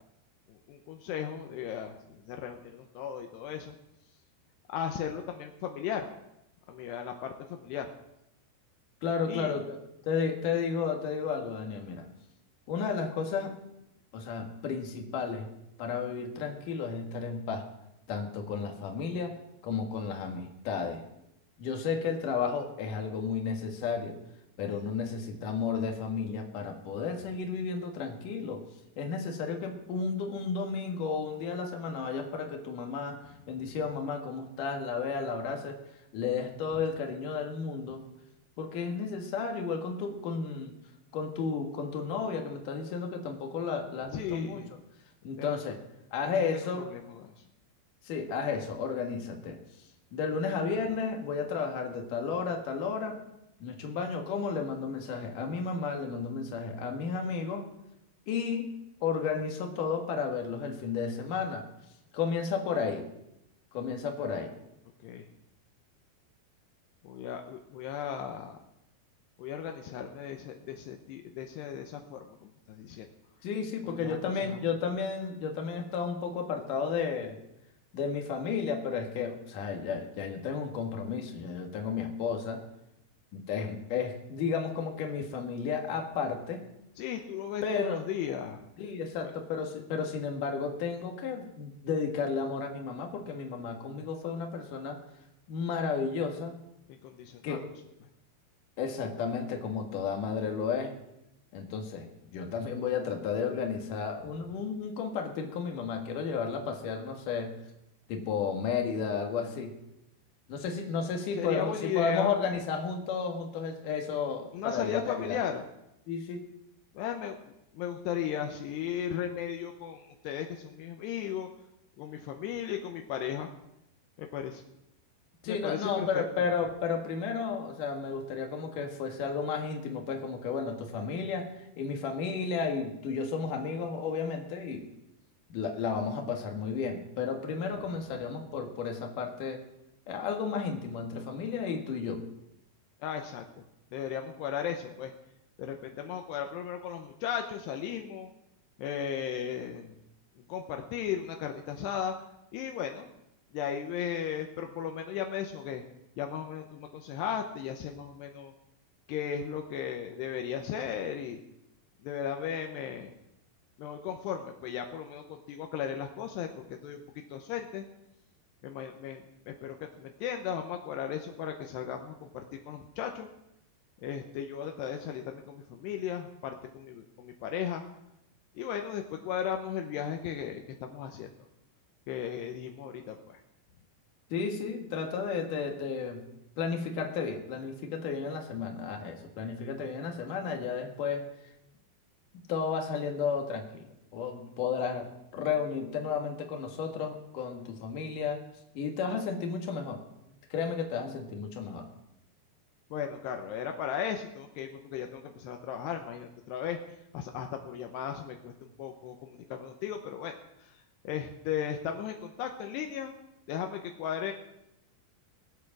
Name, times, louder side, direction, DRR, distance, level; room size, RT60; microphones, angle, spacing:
voice 1, 0.5-3.7 4.7-6.1 6.7-7.9 9.3-9.5 44.1-44.8 45.4-45.6 46.2-46.5 46.7-47.3 65.0-65.3 67.0-68.6 69.4-73.1 73.9-74.6 87.0-88.6 89.2-89.3 96.9-97.6 111.4-112.3 114.5-115.6 116.9-121.5 122.0-123.5 124.2-124.6 125.5-126.5 143.0-143.5 143.9-145.1 145.6-148.3 148.8-149.9 150.4-152.1 152.5-153.1 153.5-155.8 156.2-158.5 159.1-161.4 162.0-163.1 163.8-167.0 167.3-167.8 168.6-173.3 174.0-177.8 178.6-181.3 182.1-183.4 202.9-206.8 207.1-210.8 211.0-213.1 213.5-214.3, left 9 dB, 80° left, 4 dB, 2.9 m, -36 dB
voice 2, 9.0-9.8 10.0-12.1 12.7-13.6 14.1-15.5 15.8-17.7 18.1-19.3 19.6-21.0 21.6-24.2 24.6-28.6 29.0-35.8 36.1-38.0 38.6-40.7 41.1-44.6 45.2-45.8 46.1-46.9 48.0-49.6 50.1-53.2 53.6-57.6 58.3-58.7 59.0-61.6 62.1-63.1 63.7-64.5 73.4-77.4 77.9-82.6 83.3-86.6 87.6-88.0 88.8-95.0 95.5-96.5 97.4-97.7 98.8-100.9 101.5-107.5 108.1-109.8 110.5-115.4 116.1-116.4 125.4-131.5 131.8-134.8 135.5-139.6 140.1-142.2 184.3-186.3 186.6-191.2 192.5-193.9 194.1-198.4 198.7-200.0 200.5-201.9, left 5 dB, 60° left, 3 dB, 2.8 m, -33 dB
20.0 x 8.1 x 6.0 m, 0.84 s
omnidirectional pair, 5.0 m